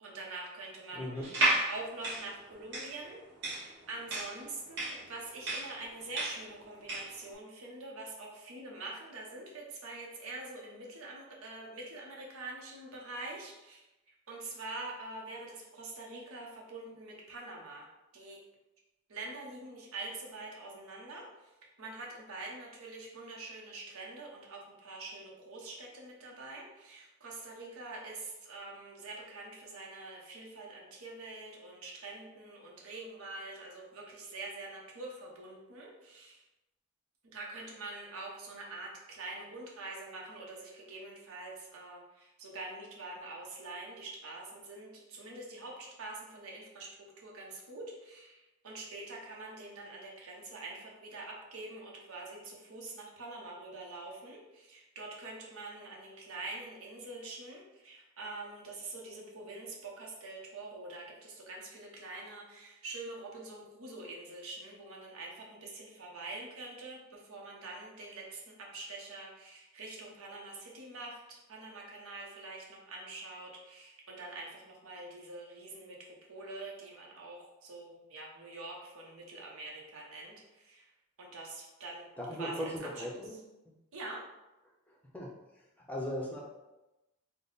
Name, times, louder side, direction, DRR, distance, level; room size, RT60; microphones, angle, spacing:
voice 1, 0.0-1.4 1.7-3.2 3.6-13.8 14.3-17.9 18.1-18.4 19.1-21.3 21.8-36.4 37.3-46.9 47.2-80.9 81.2-82.1 82.4-83.1 83.9-84.2, right 2 dB, 80° right, -2 dB, 0.8 m, -45 dB
voice 2, 1.0-1.3 82.2-83.3 85.1-85.3 85.9-86.4, equal, 5° left, -3 dB, 0.5 m, -37 dB
sound 1, 1.2-7.2, right 2 dB, 50° right, 1.0 m, -33 dB
3.6 x 2.1 x 3.9 m, 0.99 s
head